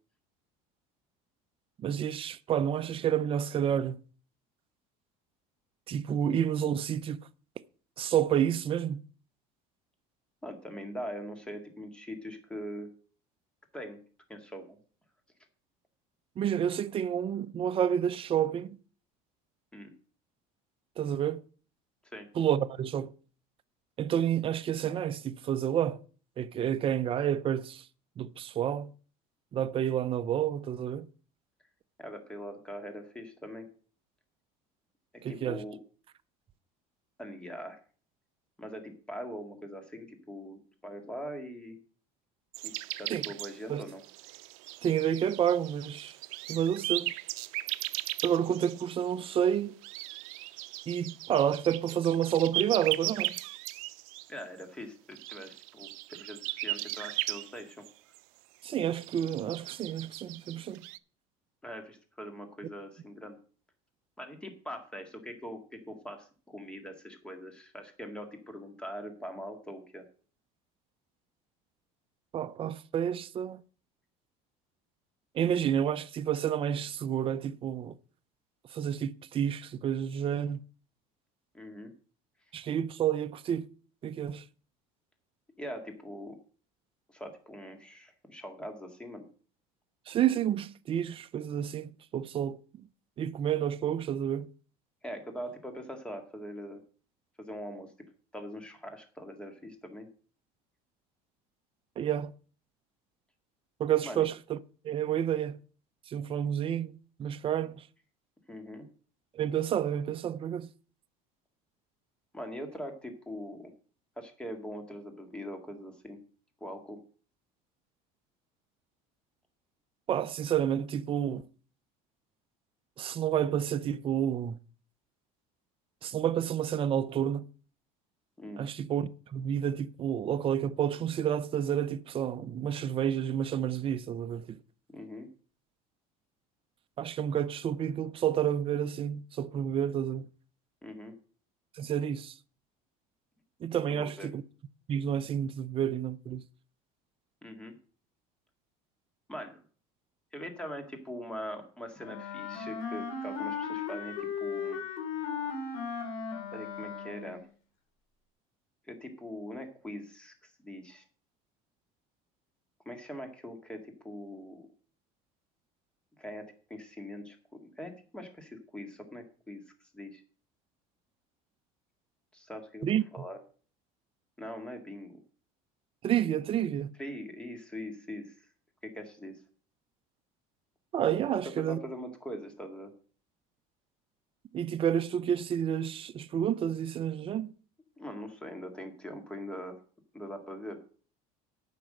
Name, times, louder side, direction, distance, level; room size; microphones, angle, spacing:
voice 1, 1.8-4.0 5.9-7.3 8.0-9.0 16.4-18.7 21.0-21.4 22.4-23.1 24.0-26.0 26.4-27.8 28.2-28.9 29.5-31.1 35.2-35.6 43.1-43.2 43.7-43.8 44.8-46.2 46.5-47.1 48.2-49.8 50.9-53.4 58.6-60.8 72.3-73.6 75.3-77.9 78.7-80.6 82.5-83.7 84.0-84.4 90.1-92.6 93.2-94.5 102.0-102.3 103.8-104.6 104.8-105.6 106.1-107.8 109.3-110.7 120.1-121.4 123.0-124.6 126.0-127.5 128.6-134.6 137.0-140.3 141.8-142.3 143.6-144.4 144.9-146.4 172.8-173.0 176.0-176.9 180.9-181.8 184.5-187.5, right 9 dB, 35° right, 0.6 m, -29 dB
voice 2, 10.4-12.9 13.7-14.0 14.3-14.8 19.7-19.9 22.1-22.3 32.0-33.7 35.3-35.8 37.2-37.8 38.6-41.8 42.6-42.7 43.0-44.0 54.3-57.8 61.6-63.4 64.2-70.0 81.5-81.9 85.6-86.4 87.1-89.2 95.0-96.8 97.4-97.9 98.3-100.1 104.0-104.2 108.5-108.9 112.3-113.7 114.2-116.2 116.6-117.0 128.4-128.6 134.9-135.3 140.8-141.1 143.9-144.3 147.4-147.7 149.3-149.6 150.3-154.8 156.5-157.5 158.9-161.0 162.9-164.7 166.2-169.6 169.9-170.2 172.3-172.9 173.1-173.4 174.4-175.2 177.0-178.5 178.8-179.4 181.6-182.9 188.0-189.8 190.1-190.8, equal, 5° left, 1.9 m, -42 dB
sound 1, 42.5-43.6 44.0-49.0 49.8-54.3 54.6-54.7 55.1-57.9 58.2-58.3 59.0-61.0, right 20 dB, 90° right, 0.5 m, -37 dB
Wind instrument woodwind instrument, 152.0-157.4, left 6 dB, 80° left, 3.4 m, -36 dB
9.3 x 5.9 x 7.6 m
cardioid pair, 130°, 17 cm